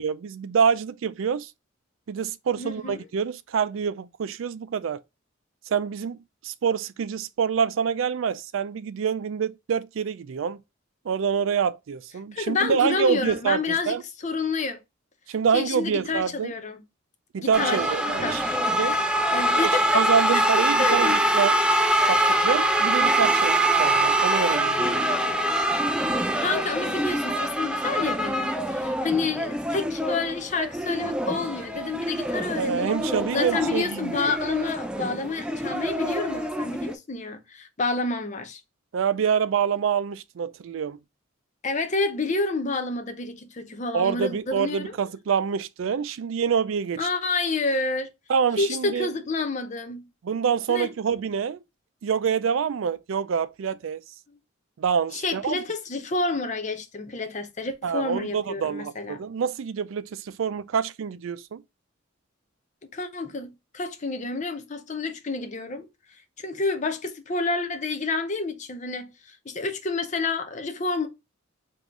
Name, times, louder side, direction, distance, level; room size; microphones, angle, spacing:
voice 1, 0.0-1.5 2.1-5.0 5.7-6.2 6.4-10.6 11.0-14.0 15.3-16.5 17.3-18.4 18.8-19.0 19.9-21.6 22.1-25.1 32.6-34.3 38.9-41.0 43.9-47.1 48.3-49.1 50.2-51.6 52.0-54.0 54.8-55.6 57.8-61.6, right 7 dB, 75° right, 0.4 m, -26 dB
voice 2, 2.6-3.0 12.3-14.0 14.2-14.8 15.5-16.8 17.4-17.9 18.2-18.6 19.3-20.0 20.3-21.2 26.4-33.0 33.3-38.6 41.6-44.9 47.0-48.1 48.6-50.1 50.7-50.9 55.1-59.2 62.9-65.9 66.4-71.1, left 3 dB, 35° left, 0.7 m, -29 dB
sound 1, 17.5-36.9, right 1 dB, 5° right, 0.4 m, -24 dB
3.8 x 3.0 x 3.6 m
head